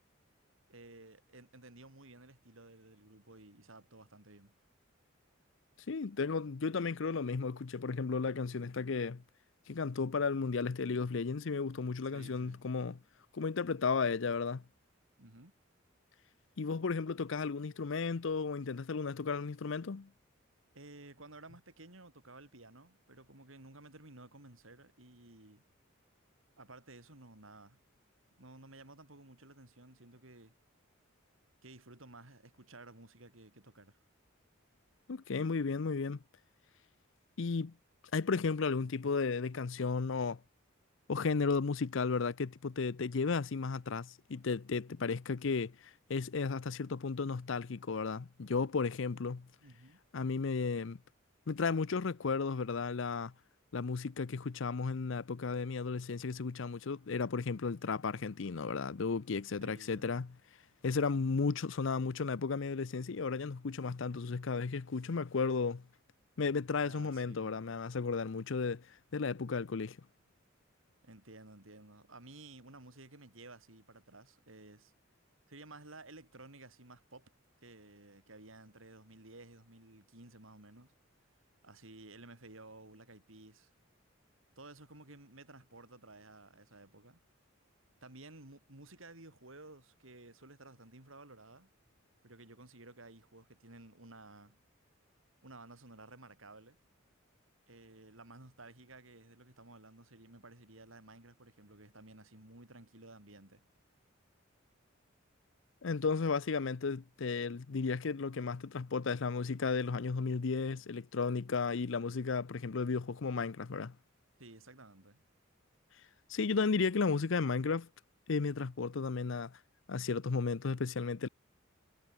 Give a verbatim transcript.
eh, entendió muy bien el estilo del, del grupo y, y se adaptó bastante bien. Sí, tengo, yo también creo lo mismo. Escuché, por ejemplo, la canción esta que, que cantó para el Mundial este de League of Legends y me gustó mucho la Sí, sí, canción, sí. como, como interpretaba ella, ¿verdad? Ujú. ¿Y vos, por ejemplo, tocas algún instrumento o intentaste alguna vez tocar algún instrumento? Eh, cuando era más pequeño tocaba el piano, pero como que nunca me terminó de convencer y aparte de eso, no, nada. No, no me llamó tampoco mucho la atención, siento que, que disfruto más escuchar música que, que tocar. Ok, muy bien, muy bien. ¿Y hay, por ejemplo, algún tipo de, de canción o, o género musical, ¿verdad? Que tipo te, te lleve así más atrás y te, te, te parezca que es, es hasta cierto punto nostálgico, ¿verdad? Yo, por ejemplo, Ujú. a mí me, me trae muchos recuerdos, ¿verdad? La, la música que escuchábamos en la época de mi adolescencia, que se escuchaba mucho, era, por ejemplo, el trap argentino, ¿verdad? Duki, etcétera, Sí, sí. etcétera. Eso era mucho, sonaba mucho en la época de mi adolescencia y ahora ya no escucho más tanto. Entonces, cada vez que escucho me acuerdo, me, me trae esos Ah, momentos, sí. ¿verdad? Me hace acordar mucho de, de la época del colegio. Entiendo, entiendo. A mí una música que me lleva así para atrás es sería más la electrónica, así más pop, que, que había entre dos mil diez y dos mil quince más o menos. Así L M F A O, Black Eyed Peas. Todo eso es como que me transporta otra vez a a esa época. También mu- música de videojuegos que suele estar bastante infravalorada, pero que yo considero que hay juegos que tienen una, una banda sonora remarcable. Eh, la más nostálgica que es de lo que estamos hablando sería, me parecería la de Minecraft, por ejemplo, que es también así muy tranquilo de ambiente. Entonces, básicamente, te dirías que lo que más te transporta es la música de los años dos mil diez, electrónica y la música, por ejemplo, de videojuegos como Minecraft, ¿verdad? Sí, exactamente. Sí, yo también diría que la música de Minecraft eh, me transporta también a, a ciertos momentos, especialmente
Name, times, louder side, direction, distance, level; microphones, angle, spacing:
voice 1, 0.7-4.5 12.0-12.6 15.2-15.5 20.7-25.7 26.6-27.8 28.4-30.5 31.6-34.0 49.6-50.0 59.6-60.2 66.8-67.6 71.0-74.9 75.5-77.3 77.6-80.9 81.6-83.7 84.6-87.2 88.0-91.7 92.2-94.6 95.4-96.8 97.7-103.6 114.4-115.2, right 2 dB, 75° right, 4.7 m, -54 dB
voice 2, 5.9-9.2 9.7-13.0 13.3-14.6 16.6-20.1 35.1-36.2 37.4-37.7 38.1-40.4 41.1-45.7 46.1-49.5 50.1-51.0 51.5-53.3 53.7-60.3 60.8-65.8 66.4-68.9 69.1-70.0 105.8-113.9 116.3-117.9 118.3-119.5 119.9-121.3, left 4 dB, 65° left, 0.6 m, -34 dB
head